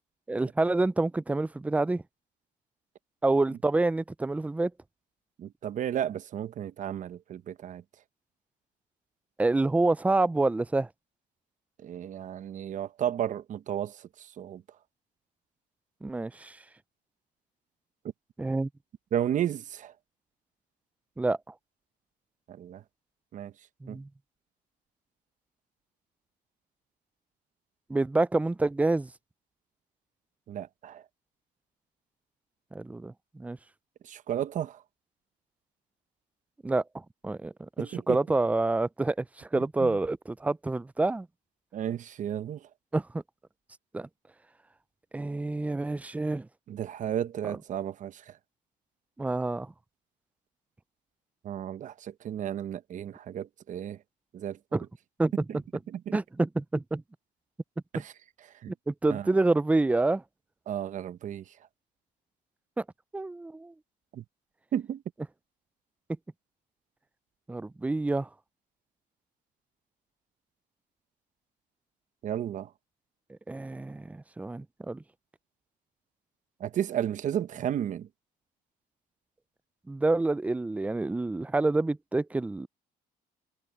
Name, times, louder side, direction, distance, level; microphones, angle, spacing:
voice 1, 0.3-2.0 3.2-4.7 9.4-10.9 16.0-16.6 18.4-18.7 21.2-21.4 23.8-24.1 27.9-29.1 32.7-33.6 36.6-36.8 37.2-41.3 42.9-43.2 43.9-44.1 45.1-46.5 49.2-49.7 54.7-54.8 55.2-55.3 56.1-57.0 58.9-60.2 62.8-62.9 63.1-63.7 67.5-68.3 73.5-75.0 79.9-82.7, right 2 dB, 10° right, 0.4 m, -27 dB
voice 2, 5.4-7.8 11.8-14.6 19.1-19.9 22.5-22.8 23.3-23.5 23.9-24.0 30.5-31.0 34.0-34.8 37.8-38.2 39.5-40.0 41.7-42.6 46.7-48.3 51.4-54.0 54.3-54.6 55.5-55.6 55.9-56.2 57.9-58.1 58.6-58.7 59.1-59.4 60.7-61.4 64.1-64.2 64.7-65.0 72.2-72.7 76.6-78.1, right 10 dB, 50° right, 0.8 m, -33 dB
cardioid pair, 110°, 17 cm